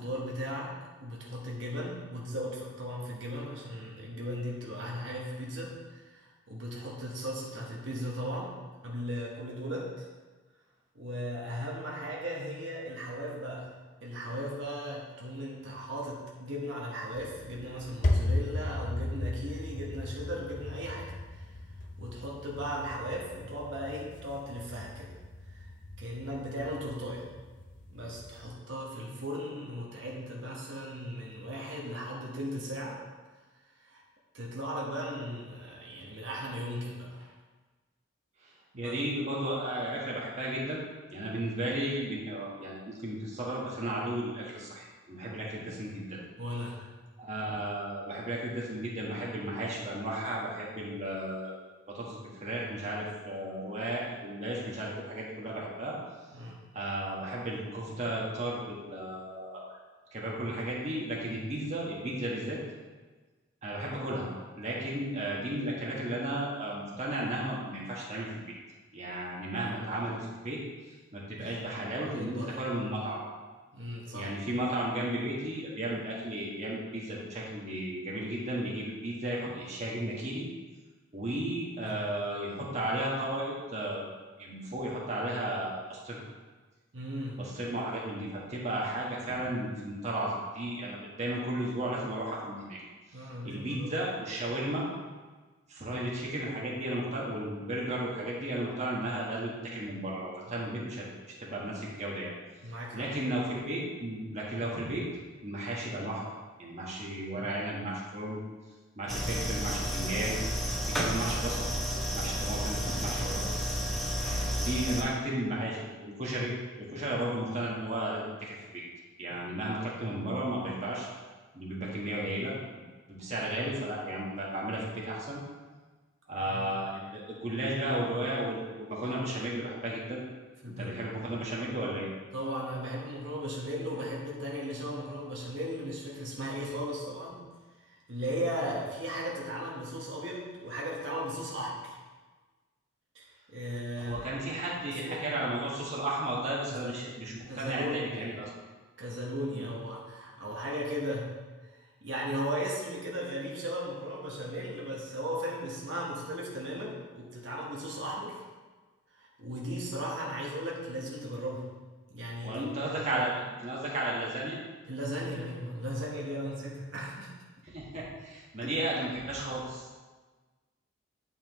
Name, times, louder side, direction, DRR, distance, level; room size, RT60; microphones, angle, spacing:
voice 1, 0.0-8.5 8.8-10.1 10.9-13.7 14.0-21.4 22.0-25.1 25.5-25.7 26.0-27.2 27.9-33.0 33.8-34.0 34.3-37.3 38.7-38.9 41.2-41.4 46.4-46.8 56.3-56.6 69.6-69.9 71.4-72.6 73.7-74.3 81.8-82.0 86.9-87.4 93.1-94.0 100.5-100.7 102.6-103.1 107.3-107.5 114.2-114.5 123.6-123.7 126.5-126.7 130.6-131.1 132.3-137.4 137.9-142.0 143.1-144.2 144.9-145.2 146.7-147.0 147.5-148.4 149.0-151.3 151.7-158.4 159.1-161.7 162.1-162.8 163.1-163.2 164.9-167.3 168.6-168.7, equal, 75° right, -3 dB, 1.2 m, -37 dB
sound 1, 17.1-28.5, left 1 dB, 45° left, 0.7 m, -36 dB
voice 2, 38.4-40.8 41.1-46.2 47.2-51.5 51.9-56.0 56.7-59.6 60.1-62.6 63.6-64.3 64.6-68.4 68.9-70.6 71.1-73.2 74.1-80.4 81.1-84.1 84.4-86.2 87.4-92.8 93.1-94.8 95.7-101.1 101.4-102.3 102.9-105.0 105.4-106.2 106.6-108.4 109.0-110.4 110.9-111.7 112.1-113.8 114.2-116.5 116.8-118.6 119.2-121.1 121.5-122.5 123.1-125.4 126.3-130.2 130.8-132.1 144.0-148.5 149.5-149.6 162.4-164.6 167.6-169.8, right 1 dB, 35° right, -4 dB, 1.5 m, -34 dB
sound 2, 109.1-115.0, equal, ahead, 0.7 m, -32 dB
9.0 x 5.6 x 3.1 m, 1.3 s
head